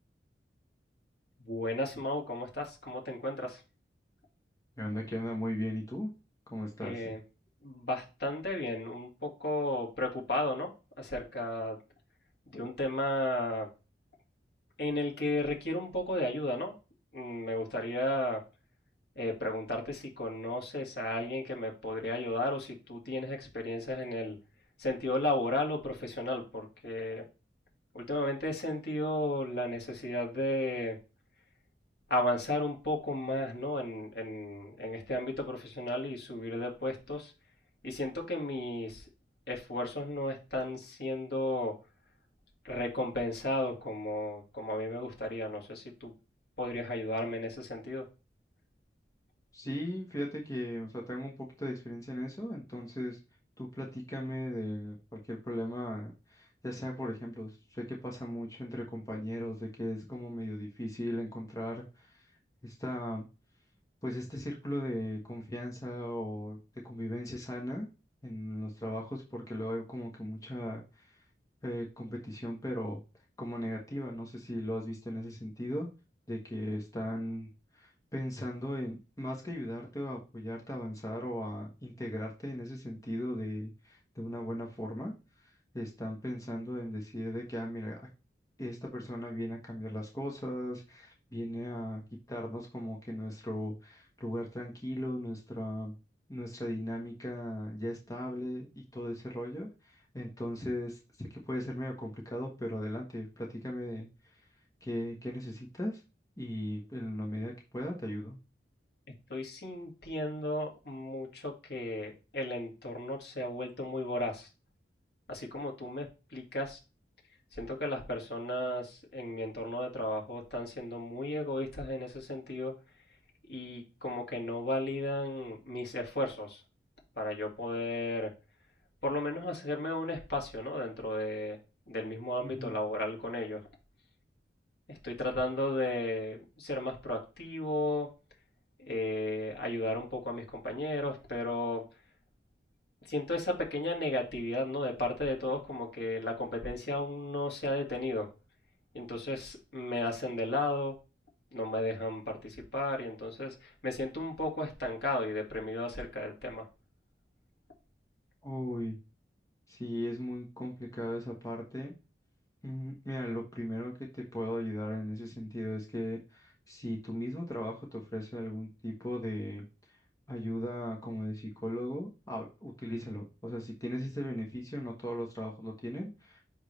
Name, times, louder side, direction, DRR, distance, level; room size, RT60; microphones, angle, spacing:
voice 1, 1.4-3.6 6.8-7.2 7.6-10.7 11.0-11.8 12.5-13.7 14.8-16.7 17.1-18.4 19.2-24.4 24.8-27.3 27.9-31.0 32.1-37.3 37.8-39.1 39.5-41.7 42.6-46.1 46.6-48.0 109.3-114.5 115.3-116.8 117.5-122.7 123.5-126.6 127.2-128.3 129.0-131.6 131.9-133.6 134.9-138.1 138.8-141.8 143.1-148.3 148.9-150.9 151.5-156.6, left 1 dB, 65° left, 1 dB, 2.1 m, -34 dB
voice 2, 4.8-6.1 6.5-7.1 49.5-53.2 53.6-62.2 62.6-63.3 64.0-66.6 66.8-67.9 68.2-71.2 71.6-73.0 73.4-75.9 76.3-85.1 85.4-88.0 88.6-92.0 92.3-95.9 96.3-104.1 104.8-106.0 106.4-108.4 132.4-132.7 158.4-159.0 159.7-161.9 162.6-169.7 170.3-176.4, equal, 20° left, -1 dB, 1.4 m, -38 dB
10.0 x 3.7 x 3.3 m, 0.30 s
head